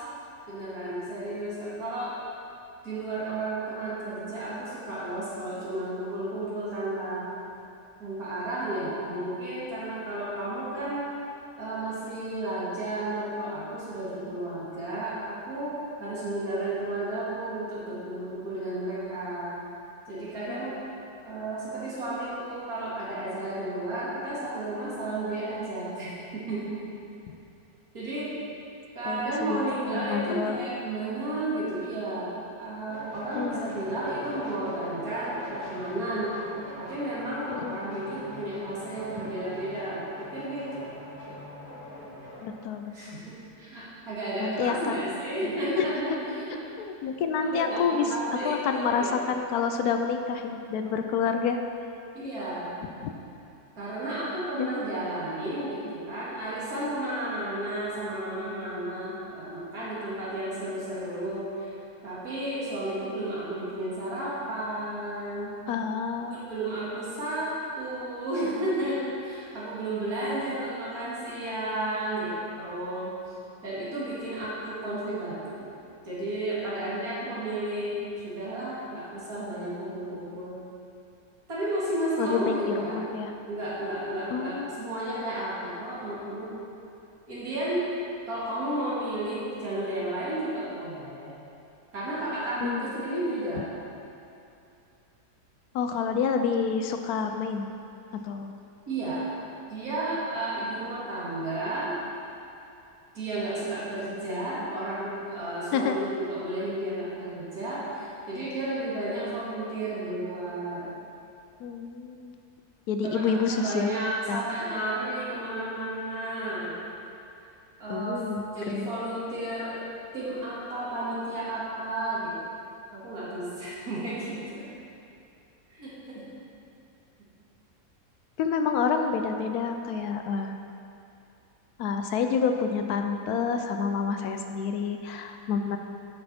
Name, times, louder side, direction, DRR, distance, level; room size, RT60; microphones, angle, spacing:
voice 1, 0.5-2.2 2.8-7.3 8.0-11.1 11.6-19.6 20.1-20.8 21.2-26.8 27.9-28.3 28.9-36.4 36.8-41.0 42.9-46.5 47.4-49.1 52.1-52.7 53.8-61.7 62.0-65.5 66.3-73.2 73.6-75.7 76.0-78.0 78.2-80.6 81.5-83.0 83.5-86.5 87.3-87.9 88.3-91.3 91.9-93.6 98.9-99.3 99.7-102.0 103.1-110.9 113.1-113.2 113.5-116.7 117.8-118.2 118.5-119.8 120.1-122.3 122.9-124.7 125.7-126.3, right 1 dB, 65° right, -9 dB, 2.7 m, -32 dB
voice 2, 29.0-29.6 29.9-30.6 33.3-33.8 37.5-37.8 42.4-43.2 44.4-45.0 45.7-46.2 46.8-48.1 48.4-51.6 53.0-53.1 54.6-54.8 65.7-66.5 82.2-83.3 84.3-84.7 92.6-92.9 95.7-97.7 98.1-98.5 105.7-106.0 111.6-112.3 112.9-113.9 114.3-114.4 117.9-118.9 128.4-130.6 131.8-135.8, left 6 dB, 75° left, 6 dB, 1.1 m, -28 dB
sound 1, 32.9-42.5, left 1 dB, 25° right, 2.0 m, -42 dB
9.5 x 6.3 x 4.3 m, 2.7 s
omnidirectional pair, 1.7 m